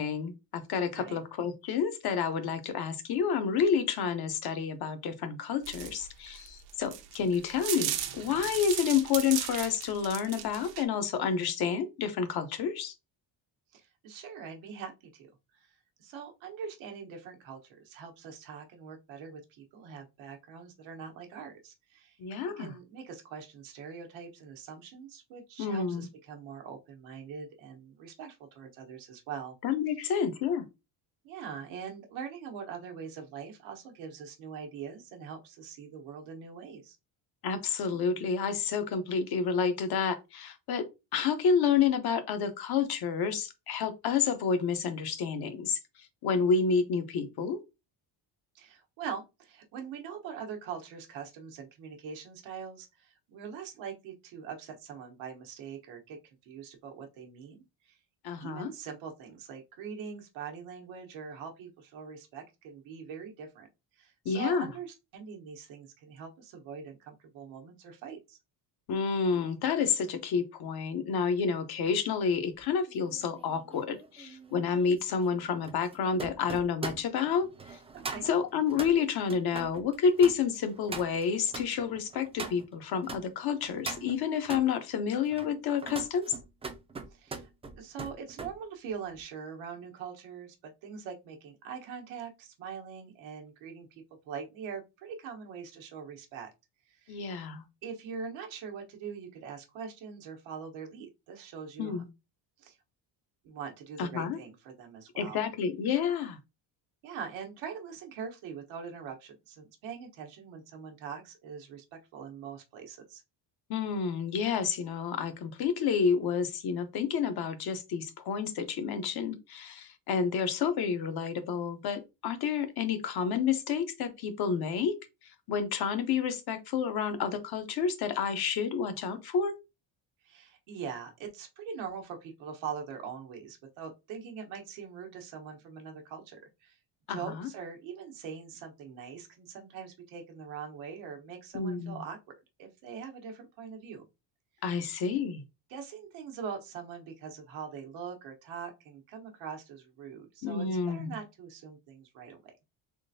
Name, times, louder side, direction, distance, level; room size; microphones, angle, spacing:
voice 1, 0.0-12.9 22.2-22.7 25.6-26.1 29.6-30.6 37.4-40.9 41.1-45.8 46.2-47.6 58.2-58.7 64.2-64.7 68.9-77.8 78.2-86.3 97.1-97.6 101.8-102.1 104.0-104.4 105.2-106.4 113.7-125.0 125.5-129.5 137.1-137.5 141.5-142.0 144.6-145.4 150.4-151.1, left 6 dB, 55° left, 0.7 m, -29 dB
voice 2, 0.7-1.2 13.7-15.7 16.0-22.2 22.6-29.6 30.0-30.1 31.2-37.0 48.5-58.0 58.4-63.7 64.0-68.4 77.9-78.3 87.1-87.5 87.8-96.5 96.9-97.2 97.8-102.0 102.6-102.8 103.4-105.4 107.0-113.2 130.2-136.8 137.1-144.0 145.7-152.4, right 6 dB, 90° right, 1.1 m, -43 dB
sound 1, 5.7-10.8, right 11 dB, 75° right, 0.7 m, -36 dB
Gabin-boite, 72.6-83.2 83.6-84.7 85.2-88.5 88.9-89.2, right 4 dB, 15° right, 0.4 m, -42 dB
3.7 x 3.2 x 2.6 m
cardioid pair, 130°, 45 cm